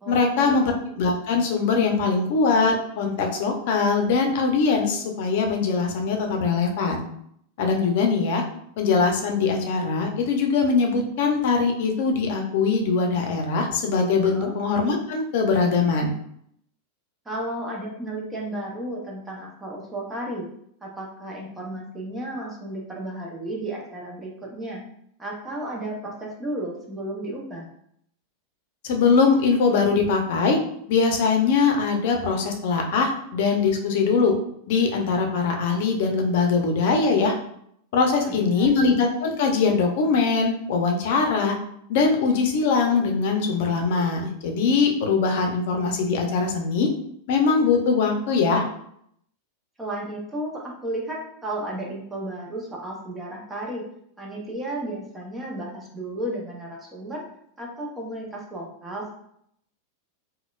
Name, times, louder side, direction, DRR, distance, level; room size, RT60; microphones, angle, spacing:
voice 1, 0.1-7.0 7.6-8.4 8.8-16.1 28.8-30.6 30.9-34.4 34.7-37.4 37.9-41.6 41.9-46.9 47.3-48.6, left 4 dB, 60° left, 3 dB, 0.6 m, -22 dB
voice 2, 17.3-20.5 20.8-24.8 25.2-27.7 38.1-38.7 49.8-53.8 54.2-57.2 57.6-59.1, right 1 dB, 10° right, -2 dB, 0.8 m, -33 dB
4.1 x 2.2 x 2.4 m, 0.70 s
supercardioid pair, 150°, 0 cm